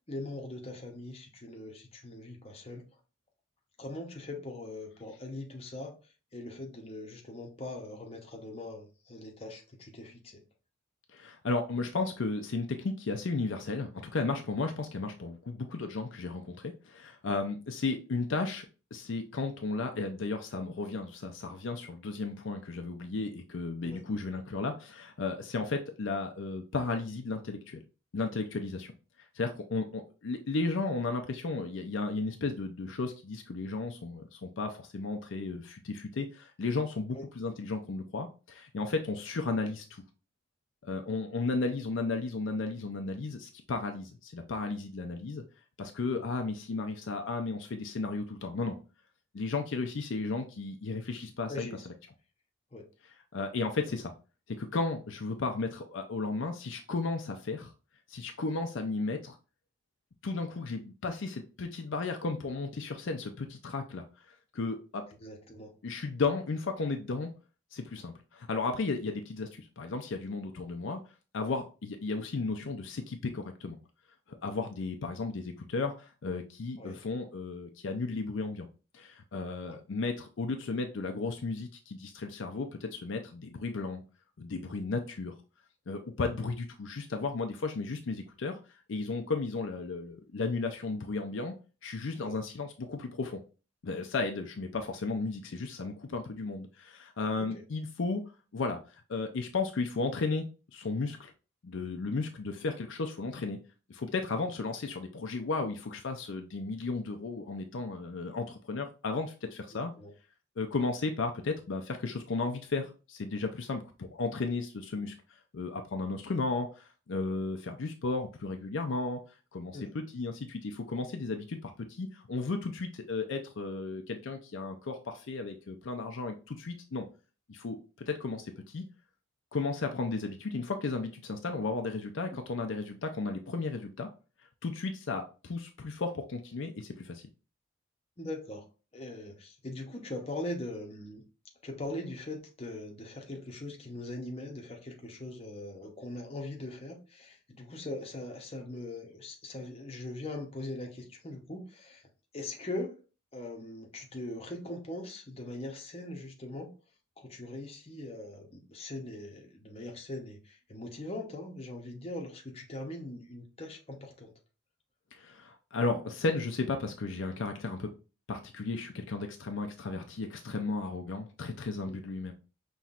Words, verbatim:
les membres de ta famille si tu ne si tu ne vis pas seul. Comment tu fais pour, heu, pour allier tout ça et le fait de ne justement pas, heu, remettre à demain, heu, les tâches que tu t'es fixées? Alors, moi, je pense que c'est une technique qui est assez universelle. En tout cas, elle marche pour moi, je pense qu'elle marche pour beaucoup beaucoup d'autres gens que j'ai rencontrés. Hem, c'est une tâche, c'est quand on l'a et d'ailleurs ça me revient, ça ça revient sur le deuxième point que j'avais oublié et que, beh, du Mmh. coup, je vais l'inclure là. Heu, c'est en fait la, heu, paralysie de l'intellectuel, l'intellectualisation. C'est-à-dire qu'on on les les gens, on a l'impression, il y a il y a il y a une espèce de de choses qui disent que les gens sont, sont pas forcément très, heu, futés, futés. Les gens sont beaucoup Oui, plus intelligents qu'on ne le croit et en fait, on suranalyse tout. Heu, on on analyse, on analyse, on analyse, on analyse, ce qui paralyse. C'est la paralysie de l'analyse parce que: «Ah mais s'il m'arrive ça, ah mais on se fait des scénarios tout le temps». Non, non. Les gens qui réussissent, c'est les gens qui ils réfléchissent pas à ça, ils passent à agissent. l'action. Oui, Heu et en fait, c'est ça. C'est que quand je veux pas remettre à au lendemain, si je commence à faire, si je commence à m'y mettre, tout d'un coup que j'ai passé cette petite barrière comme pour monter sur scène, ce petit trac là, que hop, exactement. je suis dedans, une fois qu'on est dedans, c'est plus simple. Alors après, il y a il y a des petites astuces. Par exemple, s'il y a du monde autour de moi, avoir il y a il y a aussi une notion de s'équiper correctement. Heu, avoir des par exemple, des écouteurs, heu, qui, heu, Oui, font, heu, qui annulent les bruits ambiants. Heu, ouais, mettre au lieu de se mettre de la grosse musique qui distrait le cerveau, peut-être se mettre des bruits blancs, des bruits de nature, heu, ou pas de bruit du tout. Juste avoir moi, des fois, je mets juste mes écouteurs et ils ont comme ils ont le le l'annulation de bruit ambiant, je suis juste dans un silence beaucoup plus profond. Beh, ça aide, je mets pas forcément de musique, c'est juste ça me coupe un peu du monde. Hem, OK. il faut voilà, heu et je pense qu'il faut entraîner son muscle, de le muscle de faire quelque chose, il faut l'entraîner. Il faut peut-être avant de se lancer sur des projets, waouh, il faut que je fasse, heu, des millions d'euros en étant, heu, entrepreneur. Avant de peut-être faire ça, Exactement. heu, commencer par peut-être, bah, faire quelque chose qu'on a envie de faire. C'est déjà plus simple pour entraîner ce ce muscle. Heu, apprendre un instrument, heu, faire du sport plus régulièrement, commencer Mmh. petit, ainsi de suite. Il faut commencer des habitudes par petit. On veut tout de suite, heu, être, heu, quelqu'un qui a un corps parfait avec, heu, plein d'argent et tout de suite, non. Il faut peut-être commencer petit, commencer à prendre des habitudes et une fois que les habitudes s'installent, on va avoir des résultats et quand on a des résultats, qu'on a les premiers résultats, tout de suite ça pousse plus fort pour continuer et c'est plus facile. D'accord, heu et du coup, tu as parlé de, mmh, tu as parlé du fait de de faire quelque chose qui nous animait, de faire quelque chose, heu, qu'on a envie de faire et du coup, ça ça ça me ça je viens à me poser la question, du coup, est-ce que, hem, tu te récompenses de manière saine, justement, quand tu réussis, hem, saine et de manière saine et et motivante, hein, j'ai envie de dire, lorsque tu termines une une tâche importante? Alors celle, je sais pas parce que j'ai un caractère un peu particulier, je suis quelqu'un d'extrêmement extraverti, extrêmement arrogant, très, très imbu de lui-même.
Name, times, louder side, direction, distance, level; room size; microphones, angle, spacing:
voice 1, 0.1-2.8 3.8-5.9 6.3-10.4 23.8-24.0 37.1-37.2 46.0-46.2 51.5-51.9 52.7-52.8 53.8-53.9 65.2-65.7 76.8-77.0 79.7-79.8 92.2-92.4 97.4-97.5 109.7-110.1 119.7-119.9 132.3-132.4 138.2-138.6 138.9-141.2 141.6-152.0 152.3-153.0 153.3-156.7 157.2-164.3 171.8-172.0, left 2 dB, 30° left, 0.8 m, -41 dB
voice 2, 11.1-18.6 18.9-27.8 28.1-28.9 29.3-40.0 40.8-45.4 45.8-48.8 49.3-51.7 53.3-54.1 54.5-57.7 58.1-59.4 60.2-64.0 64.5-65.0 65.8-67.3 67.7-71.0 71.3-73.8 74.3-78.7 78.9-84.0 84.4-85.3 85.9-88.6 88.9-91.5 91.8-93.4 93.8-98.2 98.5-100.5 100.7-101.3 101.6-103.6 103.9-109.9 110.6-119.2 119.5-127.1 127.5-128.8 129.5-134.1 134.6-137.2 165.1-167.9 168.3-172.3, left 3 dB, 65° left, 0.5 m, -34 dB
5.6 x 3.1 x 2.4 m
head